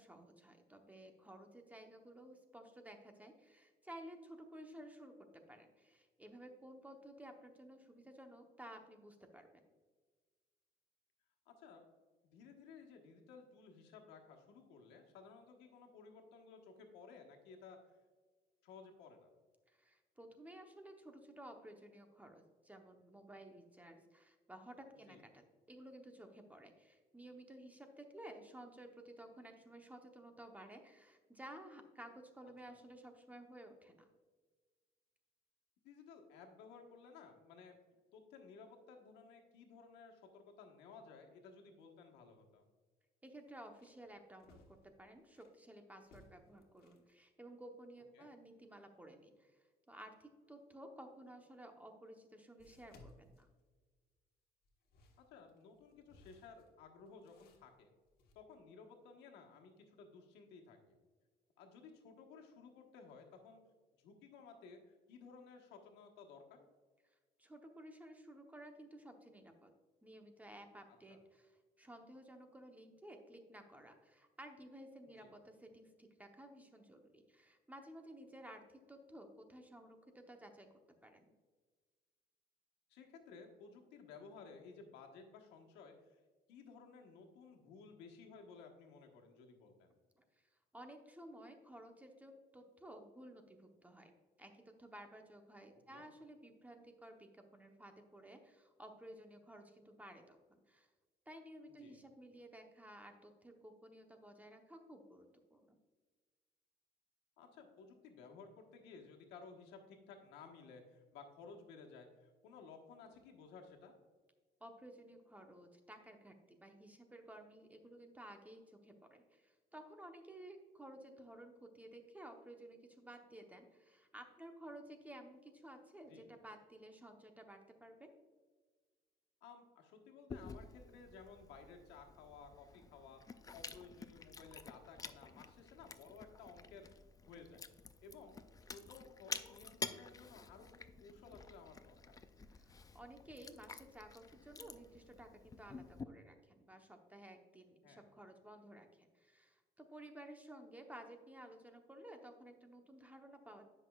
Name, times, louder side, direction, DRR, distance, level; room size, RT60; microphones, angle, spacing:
voice 1, 0.0-5.1 5.5-9.6 19.7-25.4 25.7-34.1 43.2-53.5 67.4-69.7 70.0-80.7 81.0-81.3 90.2-90.3 90.7-94.1 94.4-100.9 101.3-105.8 114.6-116.4 116.6-128.1 142.5-153.6, right 1 dB, 10° right, 4 dB, 0.9 m, -55 dB
voice 2, 11.5-11.8 12.3-17.8 18.6-19.3 25.0-25.2 32.7-32.8 35.8-37.8 38.1-42.6 48.2-48.3 55.2-57.9 58.3-61.0 61.6-63.6 64.0-66.7 71.1-71.2 75.2-75.3 82.9-86.2 86.5-89.9 95.9-96.1 101.8-102.0 107.4-113.9 126.1-126.3 129.4-137.7 138.0-138.3 138.7-142.2 147.8-148.0, left 5 dB, 85° left, 2 dB, 1.3 m, -57 dB
sound 1, 42.6-42.7 43.2-45.6 46.0-47.1 51.4-51.5 52.6-54.2 54.6-58.3, left 2 dB, 65° left, 1.3 m, -65 dB
Chewing mastication, 130.3-146.0, left 5 dB, 20° left, 0.4 m, -51 dB
9.9 x 6.0 x 2.4 m, 1.4 s
cardioid pair, 110°, 17 cm